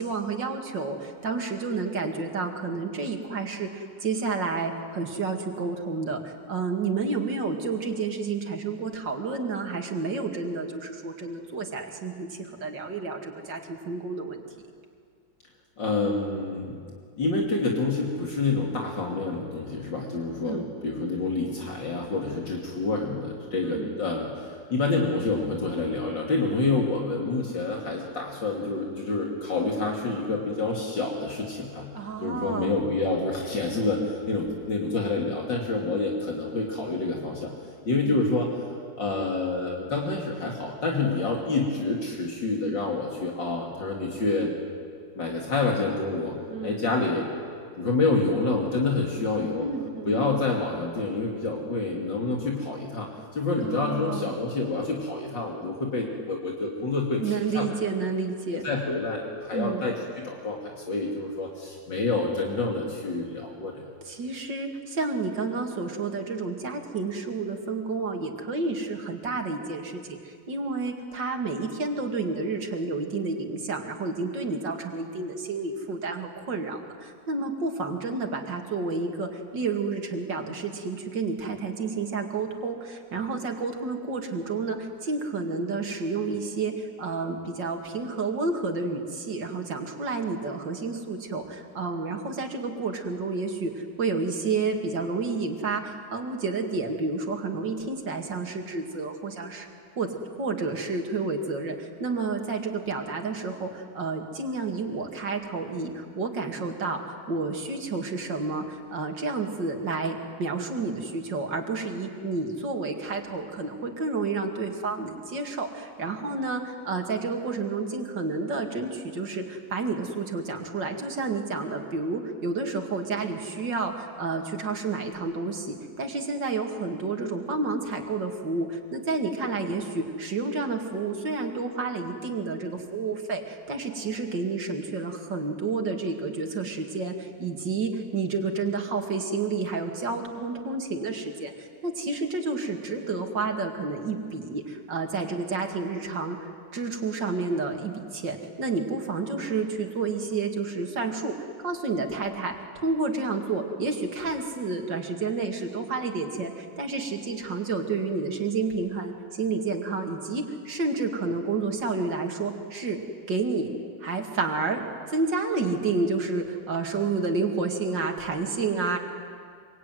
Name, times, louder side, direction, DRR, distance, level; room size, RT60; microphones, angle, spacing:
voice 1, 0.0-14.4 20.4-20.7 23.6-23.9 31.9-32.8 37.9-38.2 46.5-46.9 49.6-50.3 53.5-54.3 57.1-58.7 59.5-59.8 64.0-99.7 100.0-163.0 163.3-163.7 164.0-169.0, right 4 dB, 75° right, 3 dB, 3.0 m, -30 dB
voice 2, 15.8-16.8 17.2-31.9 32.2-37.5 37.9-38.5 39.0-44.5 45.2-46.4 46.6-47.3 47.8-49.7 50.1-57.7 58.5-63.8, left 3 dB, 75° left, -1 dB, 3.5 m, -28 dB
26.0 x 24.5 x 9.4 m, 2.1 s
omnidirectional pair, 2.0 m